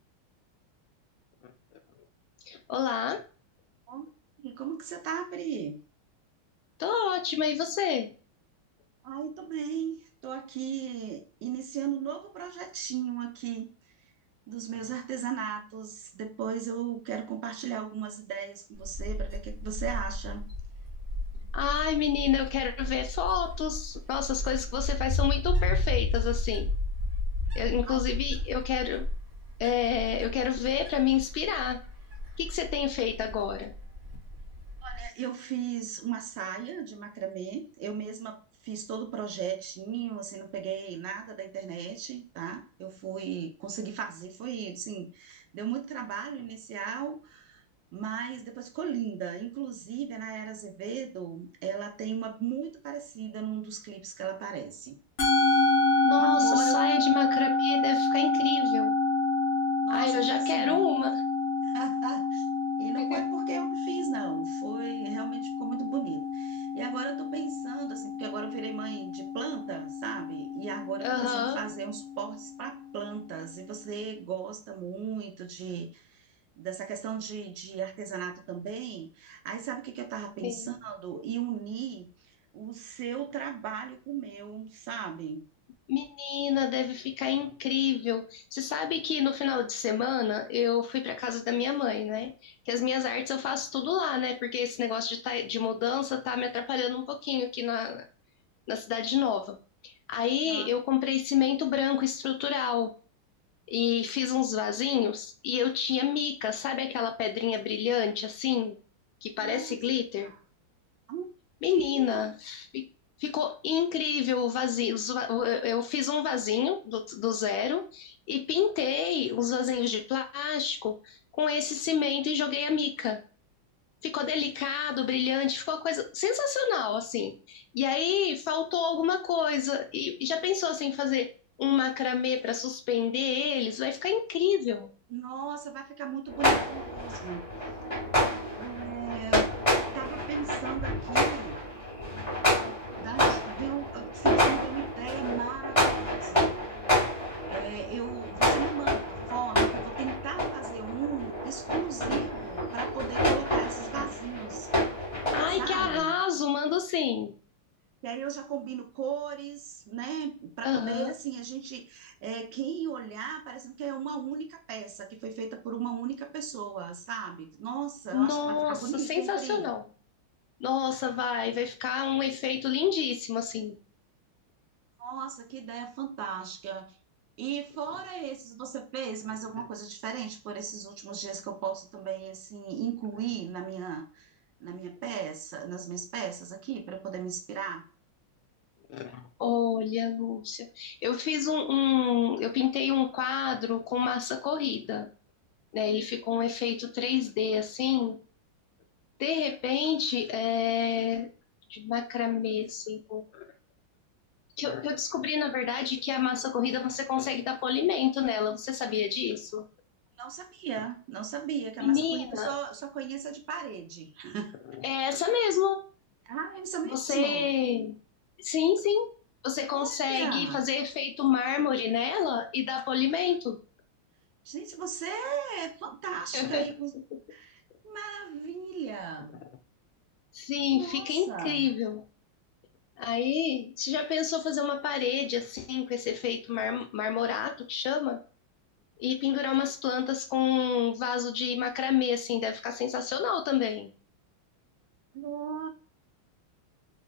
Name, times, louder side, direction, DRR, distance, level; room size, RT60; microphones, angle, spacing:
voice 1, 2.5-3.2 6.8-8.1 21.5-26.7 27.6-29.0 29.6-31.8 32.4-33.7 56.0-59.0 59.9-61.2 63.1-63.2 71.0-71.6 80.4-80.7 85.9-98.0 98.7-99.6 99.8-102.9 103.7-108.8 109.2-110.3 111.6-112.8 113.2-123.2 124.0-131.3 131.6-134.9 155.3-157.3 160.6-161.1 168.1-169.8 170.6-173.8 188.9-195.1 195.7-198.2 199.2-201.3 201.7-203.5 204.6-209.7 211.8-212.5 214.8-215.8 216.9-218.0 218.4-219.1 219.4-223.6 226.3-226.6 230.3-232.0 233.0-238.2 239.0-243.9, left 9 dB, 75° left, 6 dB, 1.3 m, -29 dB
voice 2, 4.4-5.8 9.0-10.0 10.2-13.7 14.5-20.5 27.9-28.0 34.8-47.6 47.9-55.0 55.6-55.7 56.2-56.8 59.8-60.8 61.6-62.5 62.8-76.2 76.6-82.1 82.5-85.4 100.4-100.7 109.4-109.8 110.2-110.4 111.1-111.3 111.7-112.3 135.1-137.5 138.6-139.5 139.9-141.6 143.0-146.5 147.5-154.7 155.5-156.2 158.0-169.7 175.0-177.0 177.4-184.3 184.6-187.8 210.2-214.6 216.3-217.5 219.7-220.6 224.5-226.9 227.3-229.4 230.7-231.7 245.1-245.7, right 8 dB, 70° right, 5 dB, 1.2 m, -36 dB
Wind, 18.7-35.0, left 2 dB, 50° right, 0.4 m, -33 dB
Musical instrument, 55.2-73.7, left 3 dB, 35° left, 1.4 m, -28 dB
sound 1, 136.3-156.0, equal, 15° left, 1.6 m, -29 dB
3.9 x 2.9 x 2.2 m, 0.37 s
omnidirectional pair, 2.3 m